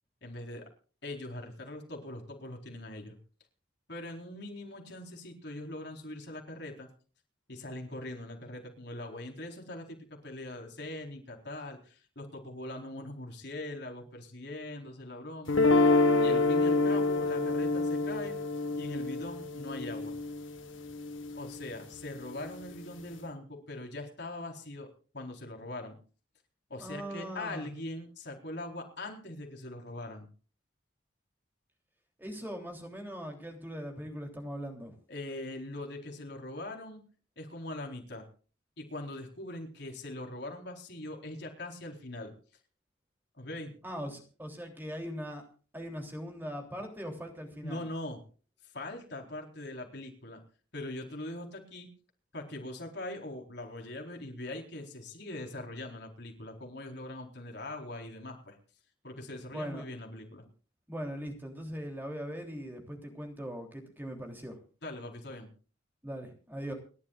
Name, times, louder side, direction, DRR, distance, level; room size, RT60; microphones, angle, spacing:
voice 1, 0.2-0.7 1.0-3.2 3.9-6.9 7.5-15.6 16.2-18.4 18.8-20.2 21.3-24.9 25.1-26.0 26.7-30.3 35.1-37.0 37.4-38.3 38.8-42.3 43.4-43.7 47.6-48.2 48.6-50.4 50.7-51.9 52.3-58.6 59.0-60.4 64.8-65.5, left 1 dB, 55° left, 2 dB, 4.3 m, -41 dB
sound 1, 15.5-21.6, left 3 dB, 80° left, 1.5 m, -27 dB
voice 2, 26.8-27.7 32.2-35.0 43.8-45.4 45.7-47.9 59.5-59.8 60.9-64.6 66.0-66.7, equal, 10° right, 2 dB, 3.2 m, -40 dB
29.5 x 12.0 x 2.5 m, 0.38 s
head